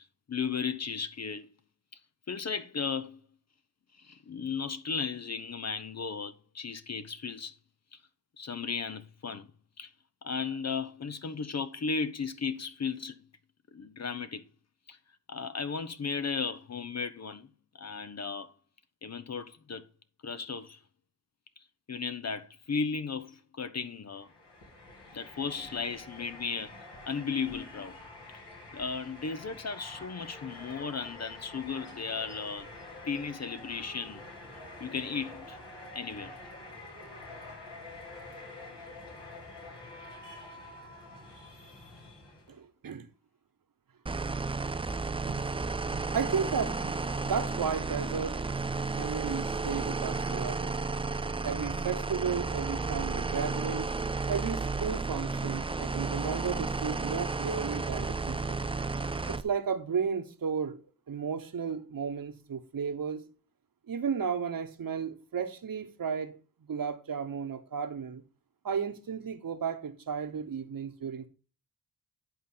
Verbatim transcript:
Blueberry cheesecake feels like uh, nostalgizing mango cheesecakes feels summery and fun. And uh, when it's come to chocolate cheesecakes feels dramatic. Uh, I once made a homemade one and uh, even thought the crust of union, that feeling of cutting uh, that first slice made me uh, unbelievable proud. Uh, desserts are so much more and than sugar. They are a teeny celebration you can eat anywhere. I think that that's why desert really stay with us forever. Every festival, every family gathering, every school function, we remember the food more clearly than before. It's like our brain stored emotional moments through flavors. Even now, when I smell freshly fried gulab jamun or cardamom, I instantly go back to childhood evenings during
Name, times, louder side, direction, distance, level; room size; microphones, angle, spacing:
voice 1, 0.3-1.5 2.3-3.2 4.0-7.5 7.9-8.0 8.4-9.5 9.8-9.9 10.2-13.2 13.7-14.4 14.9-15.0 15.3-17.5 17.8-18.5 19.0-19.8 20.2-20.8 21.9-24.3 25.1-26.7 27.1-28.0 28.7-32.7 33.0-34.2 34.8-35.6 35.9-36.3, left 5 dB, 40° left, 0.7 m, -35 dB
sound 1, 24.1-42.6, left 2 dB, 70° left, 3.7 m, -47 dB
voice 2, 42.5-43.1 45.3-45.4 45.9-47.0 47.2-48.4 48.9-50.7 51.4-53.9 54.3-58.6 59.3-60.8 61.1-63.3 63.9-66.4 66.7-68.2 68.6-71.3, right 6 dB, 50° right, 1.2 m, -34 dB
sound 2, 44.1-59.4, right 3 dB, 15° right, 0.5 m, -33 dB
10.5 x 3.7 x 5.6 m
cardioid pair, 55°, 42 cm